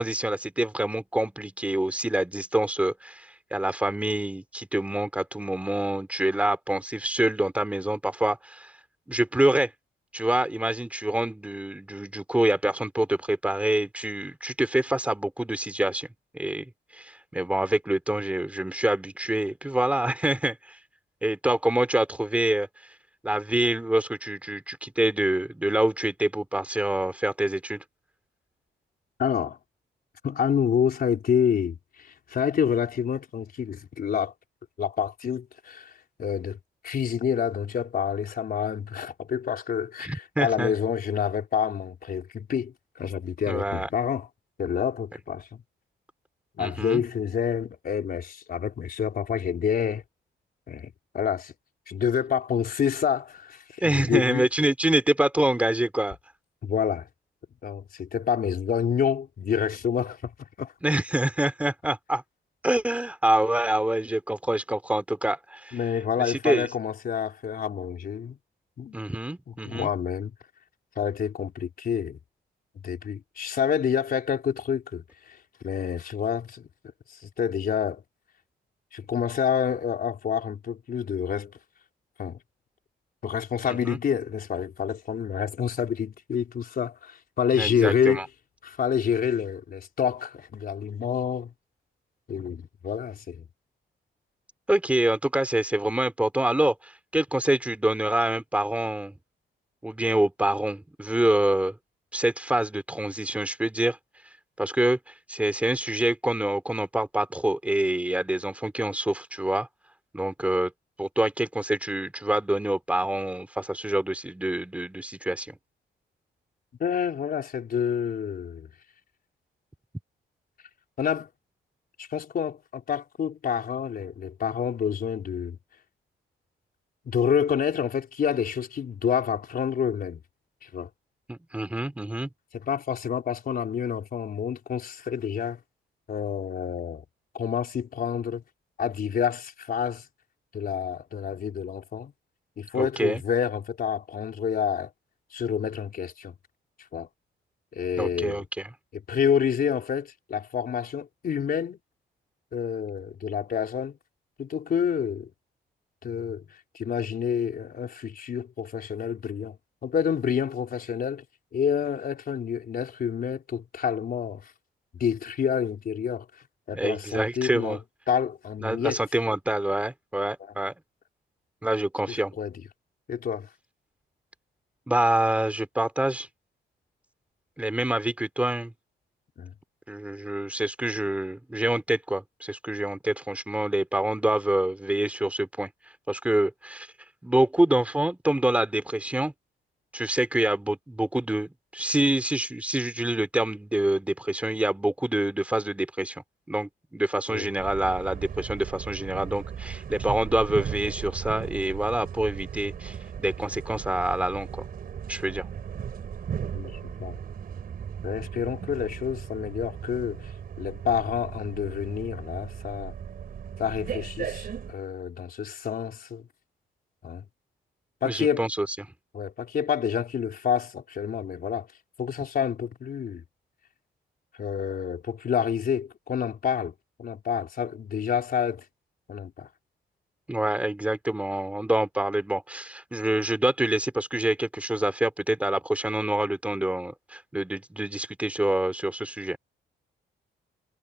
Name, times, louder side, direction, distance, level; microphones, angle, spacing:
voice 1, 0.0-8.7 9.1-9.7 10.1-16.1 16.3-20.8 21.2-22.7 23.2-27.8 40.0-40.7 43.5-43.9 46.6-47.0 53.8-56.2 60.8-62.2 62.6-65.8 66.3-66.7 68.9-69.9 83.7-84.0 87.5-88.2 94.7-99.1 99.8-101.7 102.1-104.0 104.6-109.7 110.1-110.7 111.0-115.5 131.3-132.3 142.7-143.2 148.0-148.7 166.7-167.8 168.6-170.7 171.6-172.3 174.9-176.3 177.6-178.7 179.9-185.7 186.1-186.9 187.2-189.3 189.9-204.6 205.1-205.4 218.0-218.9 230.3-239.4, right 1 dB, 5° right, 3.4 m, -26 dB
voice 2, 29.2-29.6 30.2-34.3 34.8-35.9 36.2-36.6 36.8-44.3 44.6-45.5 46.6-50.0 50.7-51.5 51.9-54.5 56.6-57.1 57.6-60.3 60.6-60.7 65.7-68.4 68.8-69.0 69.6-70.3 71.0-72.2 72.8-75.4 75.6-76.7 77.4-78.0 78.9-81.5 82.2-82.4 83.2-88.2 88.6-91.5 92.3-93.5 116.8-118.7 121.0-121.3 122.0-125.6 127.0-130.2 130.6-130.9 132.5-135.6 136.1-137.0 137.3-138.4 138.8-140.0 140.5-142.1 142.6-144.9 145.3-146.3 146.9-147.1 147.7-148.4 148.9-151.8 152.5-153.9 154.4-155.3 156.0-156.4 156.7-159.6 159.8-161.2 161.5-164.5 164.9-166.3 166.7-167.8 168.1-169.0 172.1-172.6 173.1-173.5 179.4-179.5 197.3-197.5 206.5-207.1 208.0-212.9 213.6-216.2 217.0-217.2 218.0-218.4 219.1-221.7 222.0-223.2 224.4-226.7 227.0-228.6 229.1-229.5, left 8 dB, 50° left, 4.4 m, -28 dB
sound 1, 197.6-214.7, right 8 dB, 50° right, 4.2 m, -37 dB
wide cardioid pair, 160°, 19 cm